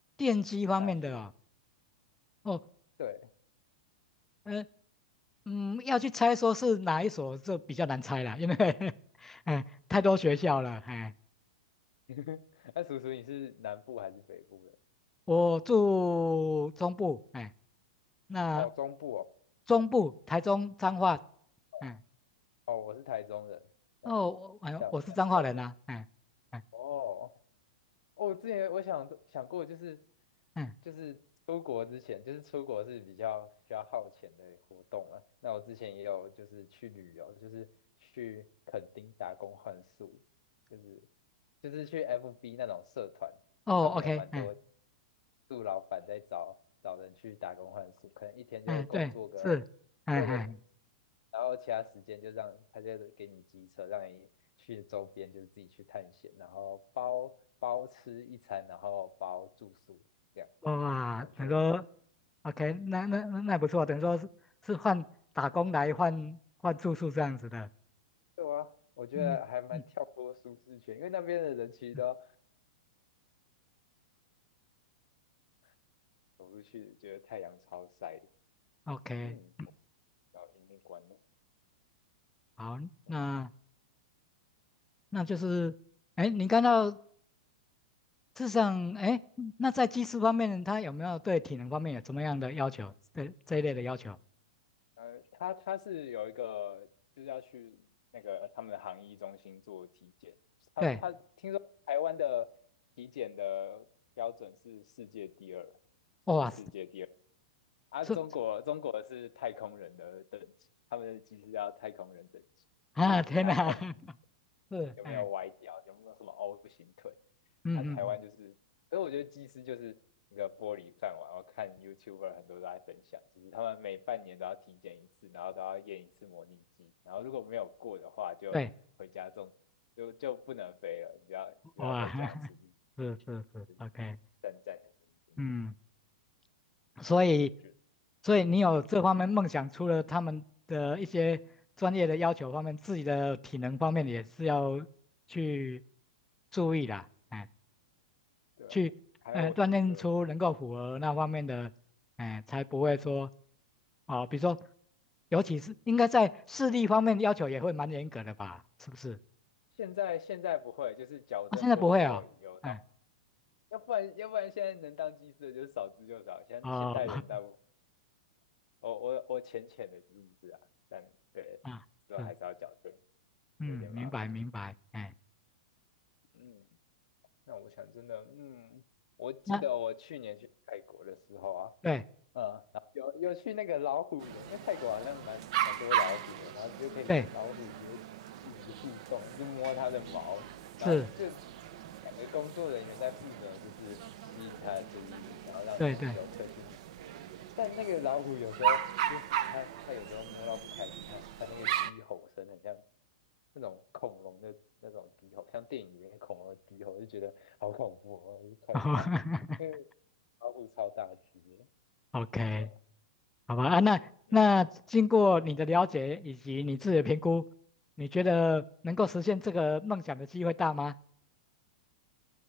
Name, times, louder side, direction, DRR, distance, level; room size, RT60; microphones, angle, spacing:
voice 1, 0.2-1.3 2.4-2.6 4.5-4.7 5.5-8.9 9.2-9.6 9.9-11.1 15.3-17.5 18.3-18.7 19.7-21.2 21.8-21.9 24.1-26.0 26.5-26.6 30.6-30.7 43.7-44.5 48.7-49.1 49.4-49.6 50.1-50.4 60.6-61.8 62.4-64.3 64.7-65.0 65.4-66.4 66.6-67.7 69.2-69.4 69.7-69.8 78.9-79.4 82.6-83.5 85.1-85.7 86.2-87.0 88.4-94.2 100.8-101.0 106.3-106.6 113.0-113.9 114.7-115.2 117.6-118.0 128.5-128.7 131.8-132.5 133.0-134.2 135.4-135.7 137.0-137.5 138.2-140.4 140.7-141.4 141.8-144.9 145.3-145.8 146.5-147.0 147.3-147.5 148.7-148.9 149.3-151.7 152.2-153.3 154.1-154.6 155.3-158.6 158.9-159.2 161.6-162.2 162.6-162.8 166.6-167.2 171.6-171.8 172.2-172.3 173.6-175.1 179.5-179.6 181.8-182.0 187.1-187.2 190.8-191.1 195.8-196.1 208.7-209.6 212.1-212.7 213.5-214.0 214.3-217.4 218.0-220.9, left 4 dB, 10° left, 16 dB, 0.3 m, -30 dB
voice 2, 12.1-14.7 18.6-19.3 21.7-21.9 22.7-23.6 24.0-24.2 24.8-24.9 25.3-25.5 26.7-27.3 28.2-30.0 30.8-31.2 31.5-37.7 38.0-40.2 40.7-41.0 41.6-43.4 43.8-44.5 45.5-46.6 46.8-49.6 50.1-50.4 51.3-54.3 54.7-57.3 57.6-60.0 60.4-60.5 61.2-61.5 68.4-68.7 69.0-72.3 76.4-78.2 79.2-79.5 80.3-81.2 83.1-83.2 95.0-96.9 97.2-97.8 98.1-100.3 100.8-101.2 101.4-101.6 101.9-102.5 103.0-103.8 104.2-105.7 106.4-107.1 107.9-110.5 110.9-112.4 113.0-113.8 115.0-117.2 117.7-118.5 118.9-119.9 120.3-128.6 129.0-129.5 130.0-132.7 133.7-133.8 134.4-134.8 135.3-135.4 137.0-137.5 138.7-138.8 148.6-148.8 149.3-149.5 149.9-150.1 159.8-162.7 163.7-167.6 168.8-170.6 170.9-171.6 172.1-173.0 173.7-174.4 176.3-176.7 177.5-178.8 179.2-181.7 182.4-182.6 182.9-188.0 188.4-190.5 190.8-191.4 192.0-194.0 194.2-196.8 197.6-202.8 203.6-204.6 204.8-209.1 209.6-209.8 210.4-211.7 212.5-212.7, left 11 dB, 70° left, 15 dB, 0.5 m, -39 dB
sound 1, 184.2-201.9, right 11 dB, 60° right, 0.6 m, -37 dB
18.0 x 7.7 x 3.2 m, 0.65 s
hypercardioid pair, 125°, 4 cm